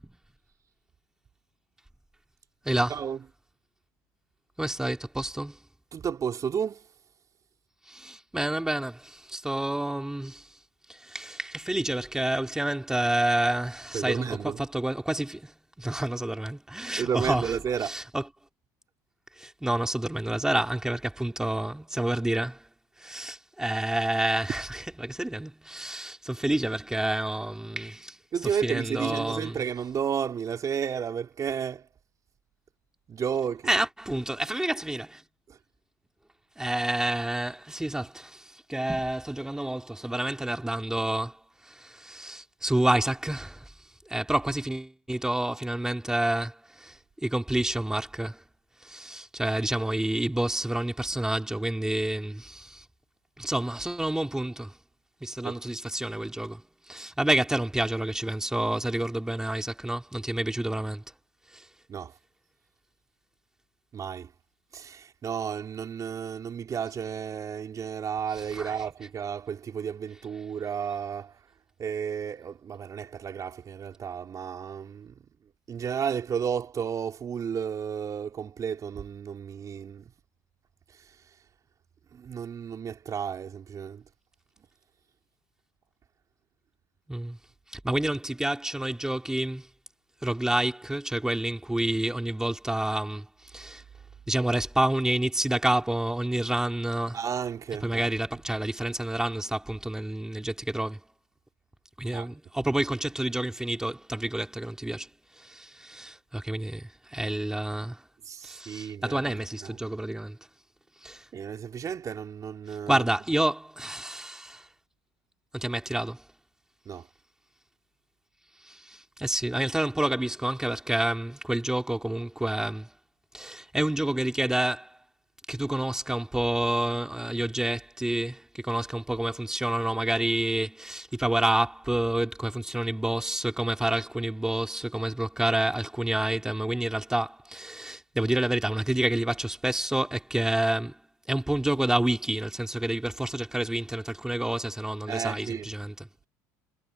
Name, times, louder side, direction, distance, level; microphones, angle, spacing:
voice 1, 2.6-3.0 4.6-5.6 7.9-10.5 10.9-17.5 17.8-18.2 19.4-22.7 23.0-28.2 28.6-29.6 33.7-35.2 36.6-43.7 44.1-48.4 48.8-52.8 53.4-54.8 55.2-61.0 61.5-61.7 68.3-68.8 87.1-87.4 87.7-89.7 90.2-93.8 94.3-97.2 97.8-101.0 102.0-105.1 105.4-108.0 108.4-110.4 111.0-111.2 112.7-114.7 115.5-116.2 118.6-122.9 123.3-125.0 125.5-141.0 141.3-146.1, right 1 dB, 5° right, 3.9 m, -29 dB
voice 2, 5.9-6.8 13.9-14.6 17.0-18.0 28.3-31.9 33.1-33.7 35.5-35.6 55.4-55.6 61.9-62.1 63.9-64.3 64.7-71.4 71.8-75.1 75.7-80.1 82.1-84.0 97.1-98.2 102.1-102.4 108.3-109.7 111.3-113.0 116.9-117.1 145.1-145.7, right 7 dB, 40° right, 4.0 m, -32 dB
hypercardioid pair, 80°, 9 cm